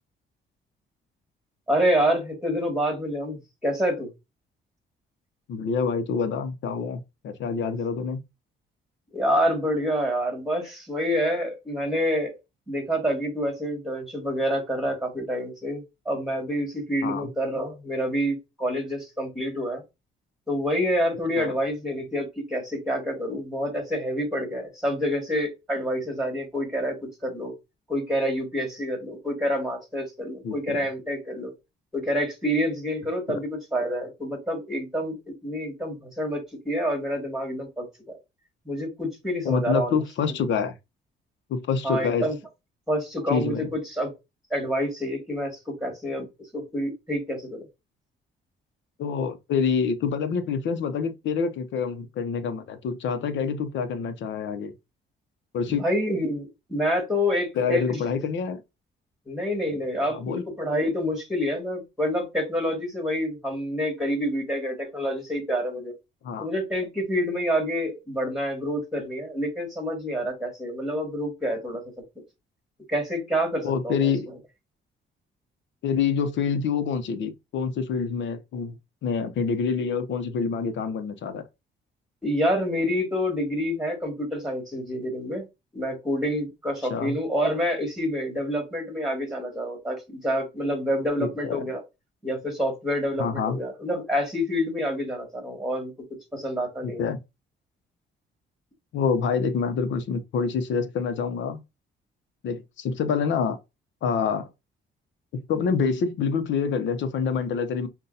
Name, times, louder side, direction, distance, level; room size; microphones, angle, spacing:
voice 1, 1.7-4.1 9.1-12.3 12.7-19.8 20.5-27.5 27.9-31.5 31.9-38.2 38.7-40.0 41.8-42.4 42.9-44.1 44.5-46.3 46.5-47.6 55.8-58.0 59.3-65.9 66.4-71.8 72.9-74.1 82.2-85.5 85.7-91.8 92.2-95.9 96.3-97.0, equal, ahead, 1.9 m, -27 dB
voice 2, 5.5-8.2 17.0-17.3 21.4-21.5 30.4-30.9 33.3-33.4 39.4-40.7 41.5-42.3 43.3-43.7 49.0-54.7 55.5-55.8 57.6-58.6 60.1-60.4 66.2-66.5 73.6-74.3 75.8-81.4 86.9-87.2 91.2-91.6 93.2-93.6 96.8-97.2 98.9-101.6 102.4-103.6 104.0-104.5 105.3-107.9, left 6 dB, 70° left, 0.7 m, -27 dB
5.4 x 2.2 x 2.7 m
cardioid pair, 90°, 20 cm